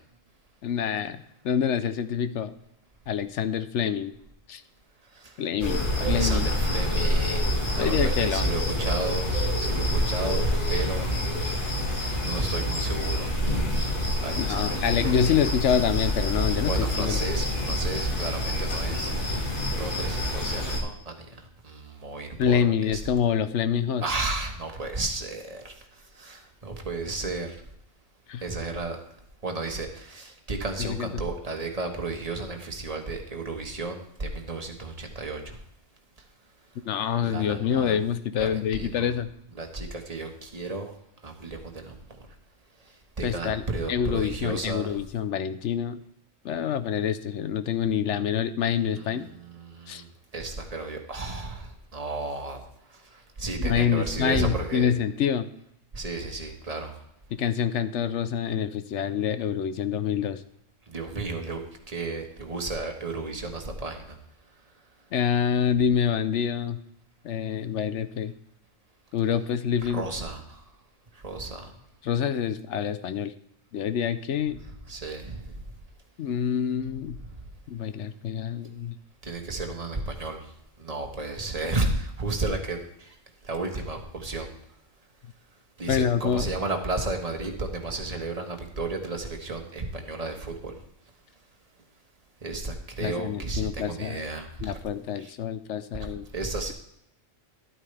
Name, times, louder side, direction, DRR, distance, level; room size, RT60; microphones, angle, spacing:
voice 1, 0.6-2.5 3.1-4.2 4.5-4.6 5.4-6.5 7.8-8.5 14.4-17.2 22.4-24.0 28.3-28.4 30.8-31.2 36.9-39.3 43.2-43.6 43.9-46.0 46.4-49.3 49.9-50.0 53.6-55.5 57.3-60.4 65.1-66.8 67.2-68.3 69.1-70.0 72.0-73.3 73.7-74.6 76.2-77.2 77.7-78.9 85.9-86.5 93.0-94.2 94.6-96.3, left 8 dB, 70° left, 12 dB, 0.9 m, -26 dB
sound 1, 5.6-20.8, left 1 dB, 40° left, 2.2 m, -27 dB
voice 2, 6.0-11.2 12.2-13.3 14.2-15.4 16.7-19.1 19.7-21.3 21.6-22.6 22.9-23.0 24.0-25.7 26.2-27.6 28.4-29.0 29.4-35.6 37.2-38.0 38.4-39.1 39.5-40.9 41.2-42.0 43.2-45.0 49.0-50.1 50.3-52.6 53.1-54.9 55.9-56.9 60.9-61.6 61.9-64.1 69.8-70.6 71.2-71.7 74.9-75.5 79.2-80.4 80.8-83.1 83.4-84.5 85.8-90.7 92.4-94.8 95.2-95.3 96.3-96.7, right 3 dB, 30° right, 3 dB, 1.4 m, -33 dB
12.5 x 8.9 x 3.3 m, 0.74 s
omnidirectional pair, 1.4 m